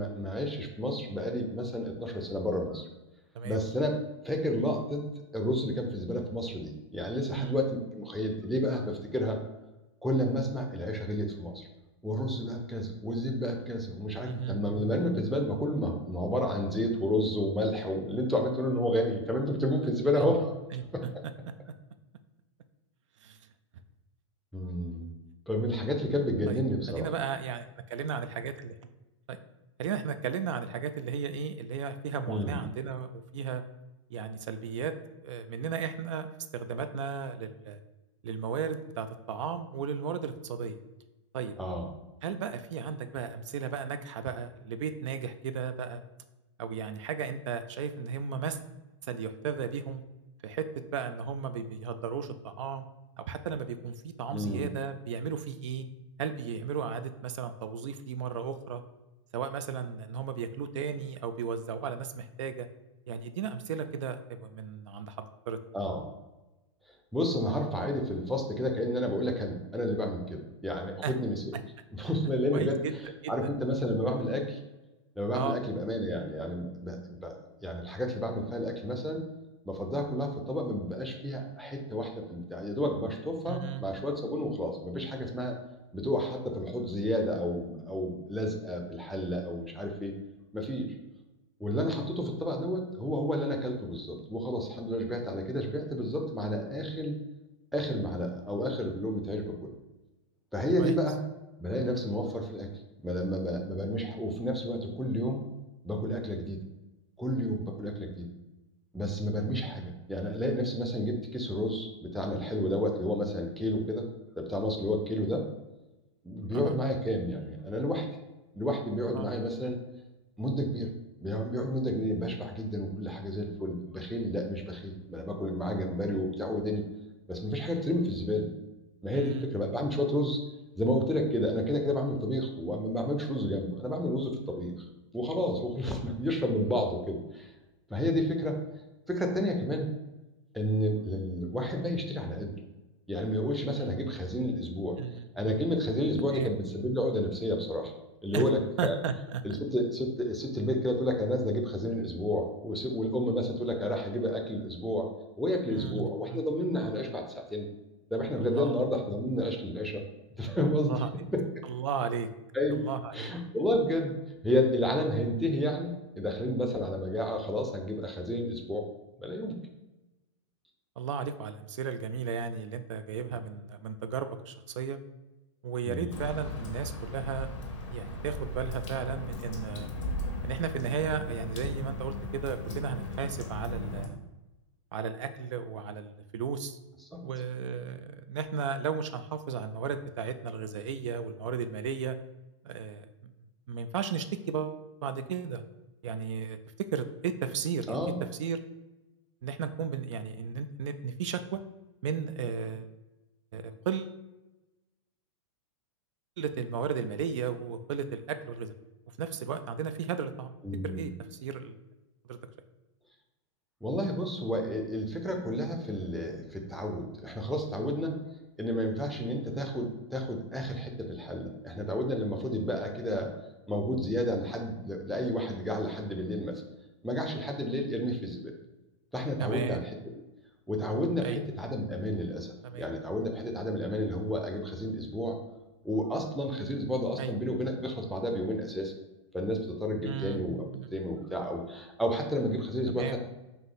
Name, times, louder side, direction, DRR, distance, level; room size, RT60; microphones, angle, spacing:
voice 1, 0.0-2.8 3.4-4.0 4.2-5.0 5.3-9.4 10.0-11.7 12.0-20.5 20.9-21.0 24.5-25.1 25.5-27.1 32.3-32.6 41.6-41.9 54.3-54.7 65.7-66.0 67.1-71.5 71.9-72.8 73.3-74.6 75.2-79.2 79.7-85.6 85.9-90.1 90.5-90.9 91.6-97.2 97.7-99.7 100.5-101.2 101.6-102.7 103.0-105.4 105.8-106.6 107.2-108.3 108.9-114.0 114.4-115.5 116.2-118.1 118.5-119.8 120.4-120.9 121.2-126.9 127.3-128.5 129.0-130.4 130.8-134.7 135.1-137.5 137.9-138.6 139.1-139.9 140.5-142.6 143.1-145.0 145.3-147.9 148.2-149.0 149.4-155.1 155.4-157.7 158.1-160.0 160.4-161.0 161.3-161.4 162.5-162.7 163.1-164.1 164.4-168.8 169.2-169.6 175.9-176.2 187.1-187.2 197.9-198.2 210.6-211.1 213.8-218.1 218.6-223.3 223.7-226.6 227.0-228.5 229.1-230.0 230.7-232.5 232.7-235.4 235.8-238.9 239.3-243.2, equal, ahead, 1 dB, 0.5 m, -31 dB
voice 2, 14.3-14.6 20.2-20.3 20.7-20.8 23.2-23.4 26.5-26.6 26.9-28.7 29.3-29.4 29.8-33.6 34.1-34.9 35.2-37.8 38.2-40.8 41.3-41.5 42.2-46.0 46.6-48.6 49.0-50.0 50.4-52.9 53.2-55.9 56.2-58.8 59.3-62.7 63.1-65.6 71.0-71.1 72.5-73.3 75.3-75.6 83.5-83.9 100.8-101.0 116.5-116.7 119.1-119.3 129.1-129.5 143.7-143.9 145.0-145.3 146.3-146.5 148.3-148.4 148.8-149.6 155.7-156.4 158.4-158.8 160.9-161.1 161.6-162.3 162.7-163.3 171.0-175.0 175.6-177.5 177.9-179.9 180.4-184.2 184.9-186.8 187.2-192.2 192.6-193.3 193.7-195.6 196.0-196.6 196.9-198.0 198.4-198.6 199.4-201.6 202.0-202.9 203.5-204.2 206.4-208.7 209.2-210.5 210.8-211.8 212.3-212.4 229.4-229.8 231.2-231.4 232.6-232.9 237.2-237.3 240.0-240.4 240.7-240.9 242.9-243.2, right 7 dB, 75° right, 11 dB, 0.4 m, -35 dB
Water / Drip, 176.1-184.1, left 1 dB, 90° left, 1.0 m, -37 dB
4.0 x 2.7 x 3.8 m, 1.0 s
hypercardioid pair, 135°, 16 cm